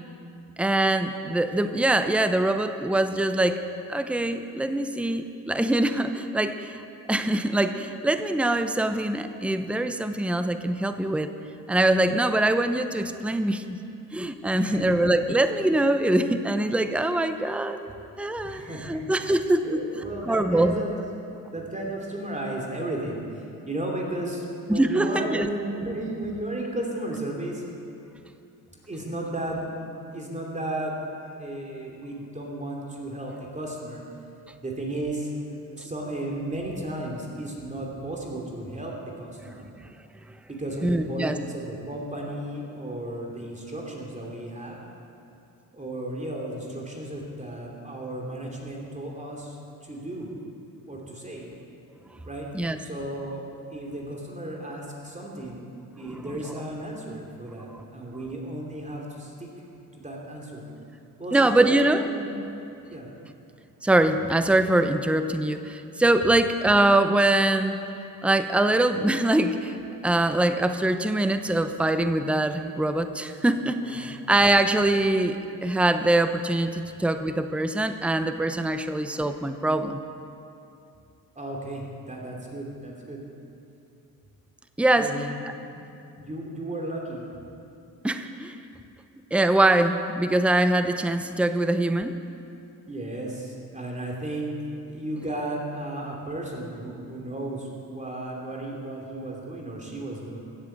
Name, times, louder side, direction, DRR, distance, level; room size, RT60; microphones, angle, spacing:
voice 1, 0.6-3.6 3.9-6.8 7.1-11.3 11.7-13.8 14.1-17.9 18.2-19.8 20.3-20.8 24.7-25.5 40.8-41.4 52.5-52.8 56.1-56.2 61.3-62.0 63.8-67.8 68.2-69.8 70.0-75.4 75.6-80.0 84.8-85.1 88.0-88.6 89.3-92.2, right 1 dB, 5° right, 9 dB, 0.7 m, -23 dB
voice 2, 14.5-14.9 18.4-19.0 19.6-20.9 21.5-27.6 28.9-31.0 31.3-34.0 34.6-35.3 35.8-39.7 40.5-44.8 45.7-49.6 49.8-50.3 50.9-51.5 52.2-52.5 52.8-53.4 53.7-55.7 56.0-59.5 60.0-60.7 61.2-62.4 62.9-63.1 73.8-74.2 81.3-83.3 84.9-85.4 85.7-85.8 86.1-87.2 92.9-94.6 94.9-100.4, right 1 dB, 20° right, -2 dB, 2.9 m, -34 dB
15.5 x 7.7 x 8.0 m, 2.6 s
cardioid pair, 80°, 37 cm